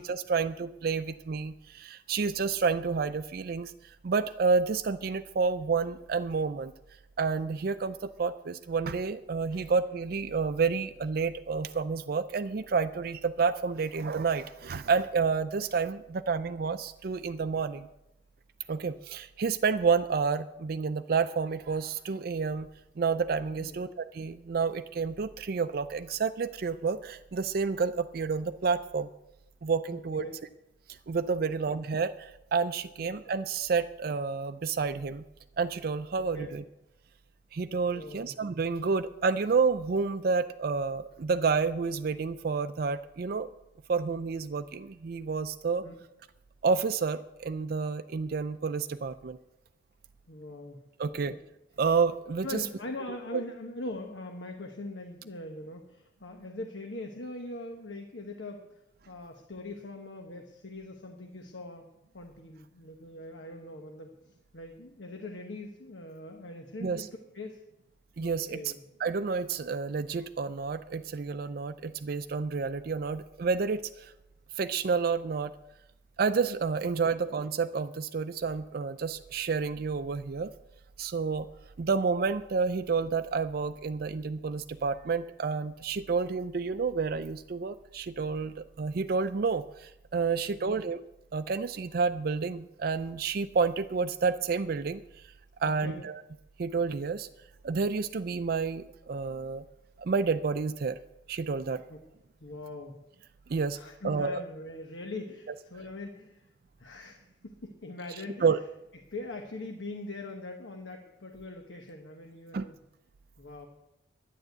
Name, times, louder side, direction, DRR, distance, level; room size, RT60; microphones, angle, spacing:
voice 1, 0.0-6.7 7.2-17.9 18.7-22.7 23.0-29.1 29.6-30.2 31.1-35.2 35.6-36.6 37.5-43.5 43.9-45.8 46.6-49.4 51.0-51.3 51.8-52.7 53.3-53.4 66.8-67.1 68.2-68.7 69.0-74.1 74.6-75.5 76.2-80.5 81.0-81.5 81.8-91.0 91.3-95.3 95.6-96.2 96.6-97.3 97.6-99.6 100.0-101.0 101.3-101.8 103.5-103.8 104.0-104.4 108.4-108.6 112.5-112.7, right 5 dB, 55° right, 10 dB, 0.4 m, -29 dB
voice 2, 29.9-30.3 31.4-31.5 33.0-33.1 36.2-36.5 37.9-38.3 45.7-45.9 50.3-51.4 52.4-58.7 59.1-61.8 62.1-64.1 64.5-67.0 67.3-67.6 68.2-68.8 77.1-77.2 90.5-90.8 95.6-96.0 101.9-102.0 102.4-103.0 103.7-106.5 106.8-108.5 109.1-112.8 113.4-113.7, left 2 dB, 85° left, 3 dB, 1.2 m, -42 dB
11.0 x 9.9 x 7.9 m, 0.91 s
head